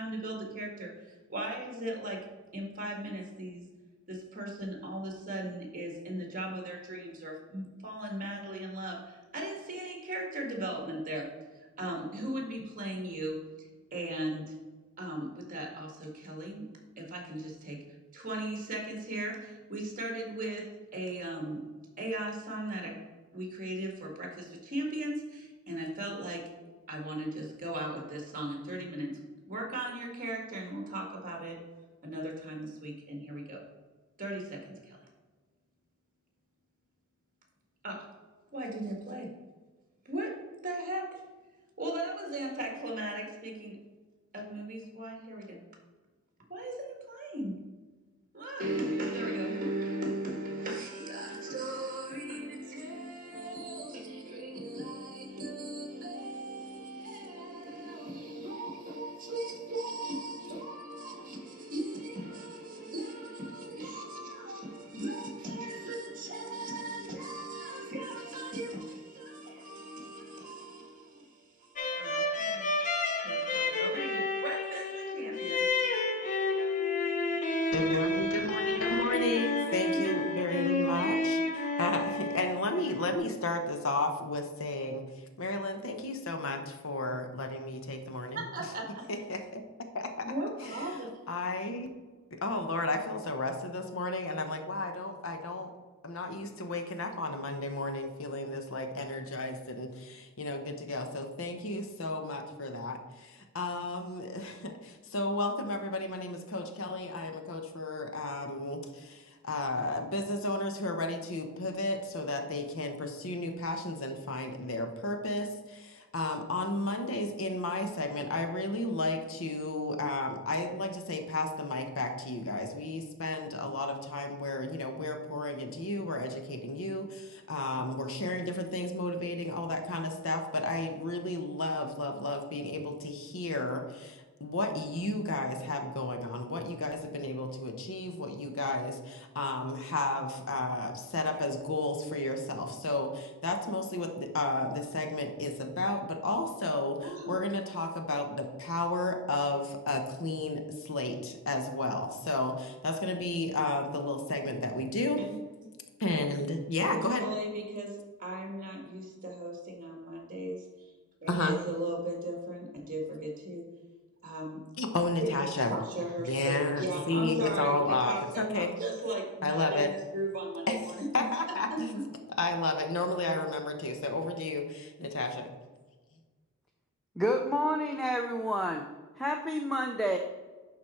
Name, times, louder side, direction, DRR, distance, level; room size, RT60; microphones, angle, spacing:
voice 1, 0.0-2.3 2.5-3.7 4.1-14.5 15.0-16.6 17.0-17.8 18.1-21.6 22.0-23.0 23.3-26.5 26.9-29.1 29.5-31.6 32.0-33.6 34.2-35.0 37.8-38.1 38.5-39.3 40.1-41.2 41.8-43.8 44.3-45.6 46.5-47.6 48.3-72.8 73.2-75.7 79.9-80.8 88.3-89.1 90.2-91.2 147.0-147.3 155.2-155.3 156.9-160.9 161.2-163.7 164.2-164.6 165.2-171.1 171.7-171.8, right 1 dB, 40° right, 1 dB, 1.9 m, -38 dB
sound 1, 71.8-83.2, left 2 dB, 35° left, 0.8 m, -31 dB
voice 2, 77.7-85.0 85.4-88.4 89.1-89.6 89.9-90.1 90.7-90.8 91.3-91.9 92.3-95.7 96.0-155.2 156.0-157.3 161.3-161.6 164.8-165.7 166.2-168.7 169.4-169.9 170.7-170.8 171.1-172.0 172.4-175.5, left 2 dB, 65° left, 7 dB, 1.0 m, -33 dB
voice 3, 177.2-178.8 179.2-180.2, equal, ahead, 3 dB, 0.5 m, -29 dB
11.0 x 4.1 x 4.4 m, 1.3 s
head